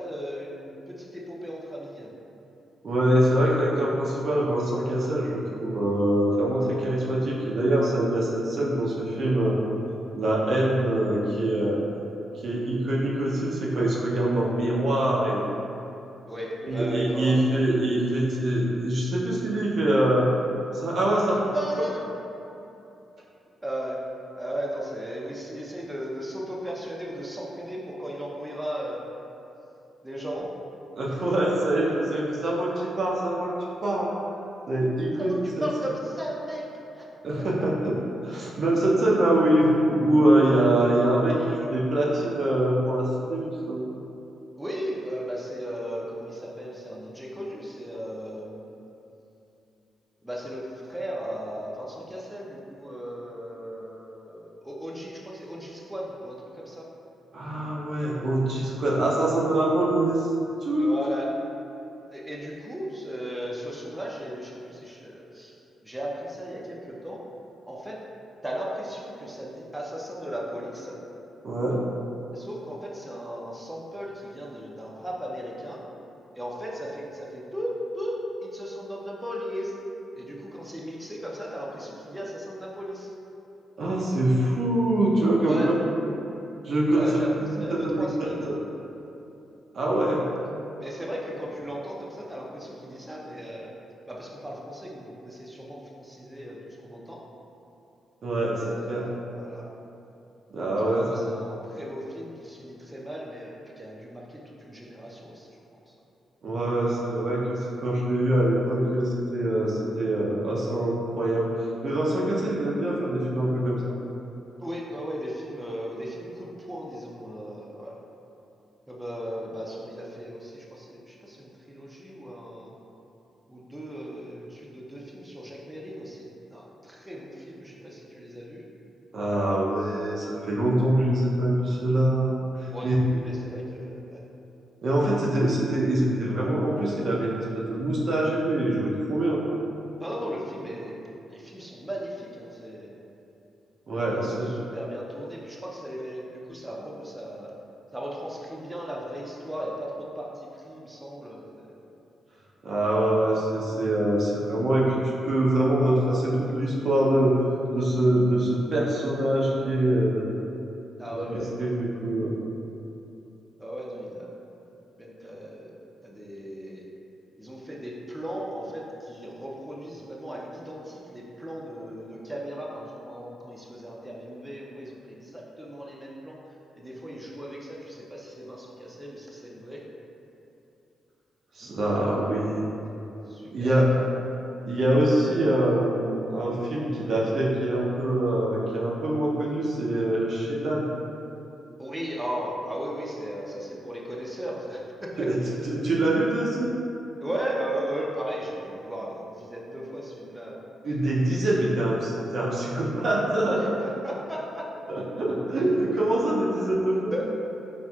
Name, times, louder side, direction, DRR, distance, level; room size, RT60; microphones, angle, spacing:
voice 1, 0.0-2.1 16.3-17.5 21.0-22.0 23.6-24.0 24.4-29.0 30.0-30.5 35.2-36.6 36.9-37.1 44.6-48.7 50.2-56.9 60.8-61.3 62.1-67.2 67.7-68.0 68.4-71.0 72.3-75.8 76.3-79.8 80.2-83.1 85.4-85.7 86.9-87.3 87.6-88.6 90.8-93.7 94.1-97.2 98.5-99.6 100.6-105.5 105.9-106.0 114.6-118.0 118.9-122.7 123.5-126.2 126.5-128.6 132.6-134.2 140.0-140.9 141.3-142.9 144.0-147.5 147.9-151.7 161.0-161.5 163.6-164.4 165.0-165.7 166.0-166.9 167.4-176.4 176.8-179.8 181.6-182.3 183.3-183.9 191.8-195.3 197.2-200.6 203.4-204.7 205.6-205.7 207.1-207.4, equal, 10° right, -4 dB, 0.6 m, -36 dB
voice 2, 2.8-9.6 10.1-11.8 12.4-15.4 16.7-20.3 20.7-21.3 30.9-33.5 33.8-34.1 34.7-35.4 37.2-37.7 38.2-43.8 57.3-60.3 60.6-60.9 71.4-71.8 83.8-85.6 86.0-86.1 86.6-87.2 87.7-87.8 89.7-90.2 98.2-98.6 98.9-99.0 100.5-101.1 106.4-111.5 111.8-113.9 129.1-132.3 132.6-133.0 134.8-139.4 143.9-144.5 152.6-157.5 157.7-160.2 161.1-162.3 181.5-182.6 183.5-183.9 184.7-190.8 195.2-195.4 195.6-196.7 200.8-203.7 204.9-207.1, right 1 dB, 60° right, -4 dB, 0.5 m, -24 dB
4.2 x 2.4 x 2.3 m, 2.8 s
supercardioid pair, 50°, 0 cm